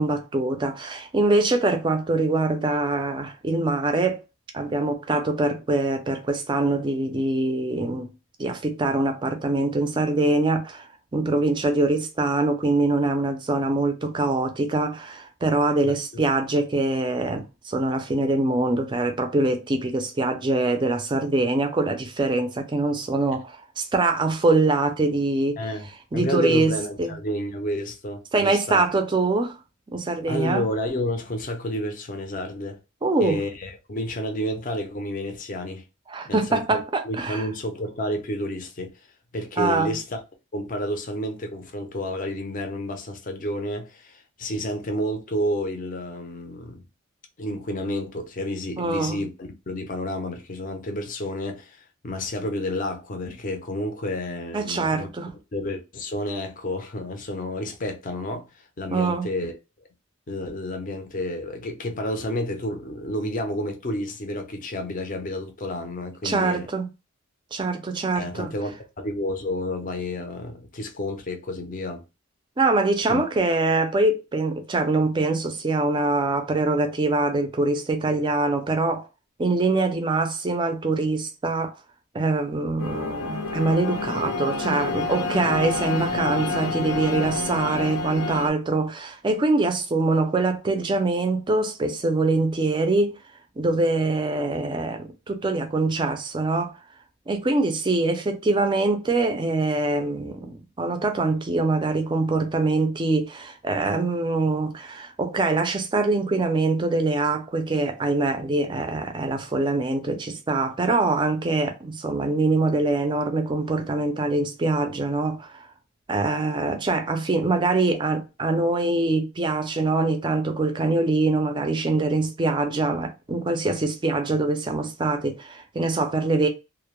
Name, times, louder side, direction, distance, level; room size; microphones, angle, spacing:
voice 1, 0.0-4.2 4.5-8.1 8.4-25.6 26.1-26.7 27.0-27.1 28.3-29.6 29.9-30.7 33.0-33.4 36.1-37.5 39.6-39.9 48.8-49.2 54.5-55.3 58.9-59.3 66.2-66.9 67.5-68.5 72.6-79.1 79.4-81.7 82.1-93.2 93.6-96.7 97.3-115.7 116.1-126.5, right 2 dB, 20° right, 0.3 m, -24 dB
voice 2, 15.8-16.2 25.6-25.9 26.1-28.8 30.3-32.8 33.2-35.8 36.3-38.9 39.3-40.2 40.5-46.8 47.4-55.1 55.5-58.5 58.8-59.5 60.3-66.7 68.2-72.0 73.1-73.2, left 1 dB, 40° left, 0.5 m, -30 dB
sound 1, 82.8-88.5, left 3 dB, 90° left, 0.6 m, -28 dB
2.2 x 2.0 x 2.9 m
head